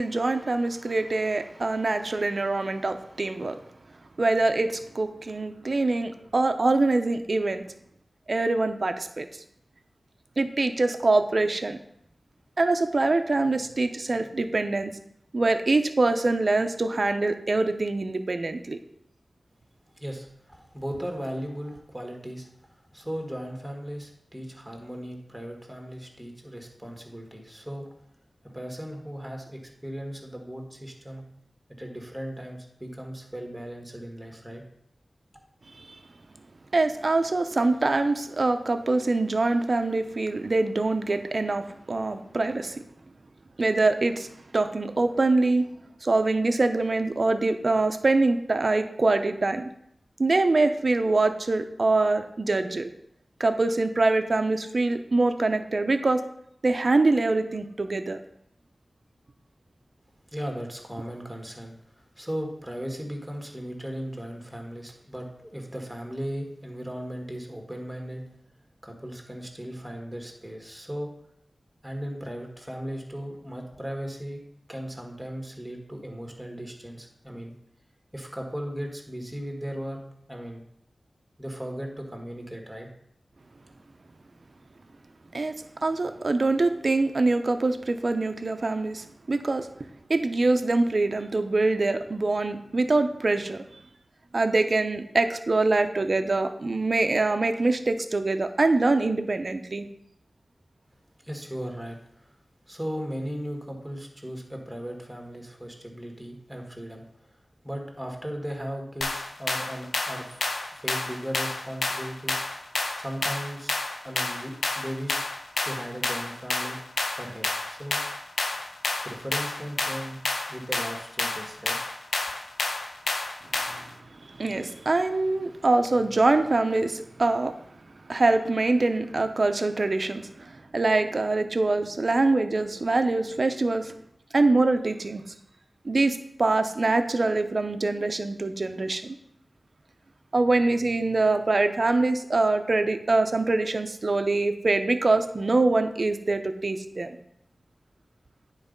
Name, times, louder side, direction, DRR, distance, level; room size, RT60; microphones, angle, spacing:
voice 1, 0.0-3.6 4.2-7.6 8.3-9.3 10.4-11.8 12.6-15.0 15.3-18.8 35.8-36.0 36.7-42.8 43.6-45.7 46.0-49.7 50.2-52.9 53.4-56.2 56.6-58.2 85.3-89.7 90.1-93.7 94.3-99.9 123.7-123.8 124.1-127.6 128.1-133.9 134.3-135.2 135.8-139.2 140.3-147.2, right 2 dB, 55° right, 8 dB, 0.7 m, -24 dB
voice 2, 19.9-27.9 28.4-31.3 31.7-34.6 60.3-68.3 68.8-71.1 71.8-74.4 74.7-77.5 78.1-80.0 80.3-80.6 81.4-82.9 101.2-102.4 102.7-110.4 110.7-112.4 113.0-113.7 114.0-115.3 115.6-116.8 117.1-118.0 119.0-120.2 120.5-121.8, equal, 5° right, 2 dB, 1.7 m, -37 dB
sound 1, 109.0-123.9, left 2 dB, 75° left, 0.8 m, -30 dB
9.7 x 4.0 x 5.3 m, 0.72 s
wide cardioid pair, 70°, 0 cm